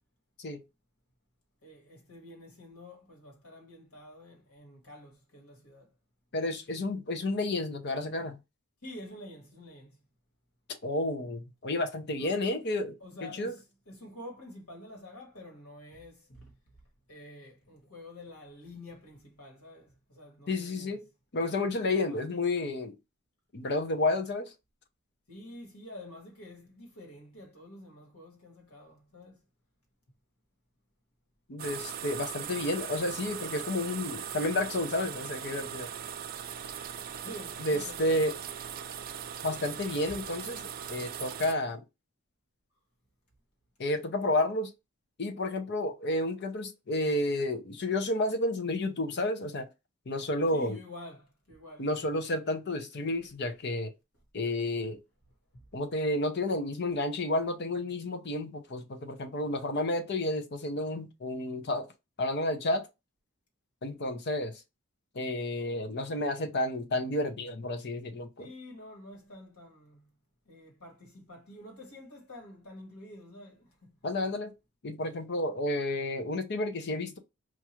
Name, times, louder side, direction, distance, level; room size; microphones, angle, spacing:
voice 1, 1.6-5.9 8.8-10.0 12.2-12.6 13.0-16.6 17.1-21.0 21.9-22.2 25.3-29.4 37.2-38.1 50.5-51.9 55.5-55.6 68.4-70.1 70.4-73.9, left 1 dB, 80° left, 1.5 m, -48 dB
voice 2, 6.3-8.4 10.8-12.9 13.2-13.5 20.5-21.0 21.3-22.9 23.5-24.5 31.5-35.9 37.6-38.3 39.4-41.8 43.8-44.7 45.2-49.7 50.1-50.8 51.8-53.9 54.3-55.0 55.7-61.9 62.2-62.9 63.8-64.6 65.1-68.5 74.0-74.5 74.8-77.2, left 2 dB, 50° left, 0.7 m, -31 dB
sound 1, 31.6-41.5, right 8 dB, 45° right, 0.4 m, -40 dB
4.5 x 2.5 x 3.0 m
head